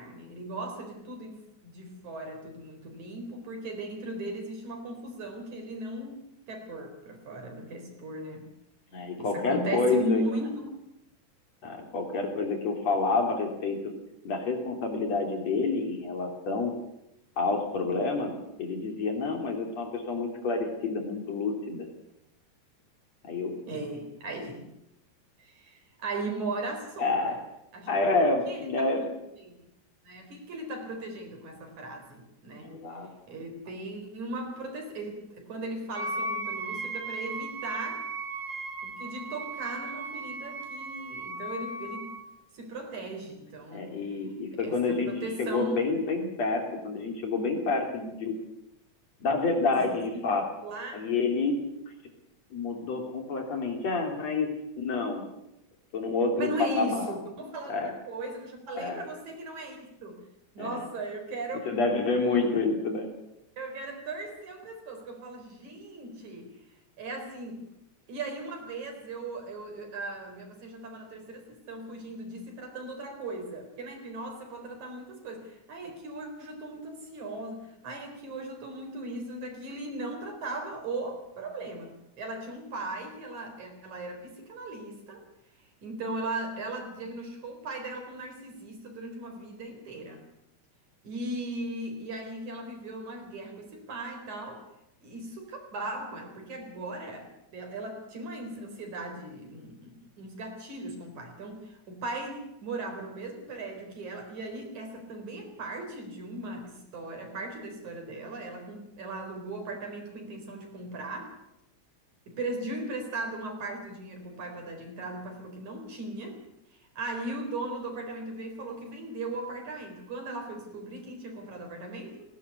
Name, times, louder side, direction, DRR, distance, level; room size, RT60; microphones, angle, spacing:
voice 1, 0.0-8.5 9.2-10.7 23.7-24.7 25.4-27.4 27.7-28.0 28.4-28.7 29.4-29.6 30.0-32.7 33.3-38.1 38.8-42.1 42.5-43.9 44.6-45.9 49.7-50.2 50.6-51.1 56.4-60.2 60.6-61.8 62.1-62.5 63.6-66.5 67.0-67.6 68.1-85.2 85.6-90.2 91.0-94.6 95.0-111.4 112.3-116.4 116.7-122.2, right 2 dB, 65° right, 4 dB, 5.5 m, -38 dB
voice 2, 8.9-10.2 11.6-13.8 14.2-16.7 17.4-18.3 18.6-21.9 23.2-23.5 27.0-27.4 27.9-29.0 32.6-33.1 43.7-45.1 45.4-48.3 49.2-50.5 50.9-51.6 52.5-54.5 54.8-55.3 55.9-57.1 57.7-57.9 58.8-59.0 60.6-60.8 61.7-63.1, left 3 dB, 55° left, 3 dB, 4.3 m, -28 dB
Wind instrument woodwind instrument, 35.9-42.3, right 2 dB, 30° right, 1.8 m, -36 dB
19.0 x 17.5 x 8.4 m, 0.85 s
omnidirectional pair, 3.6 m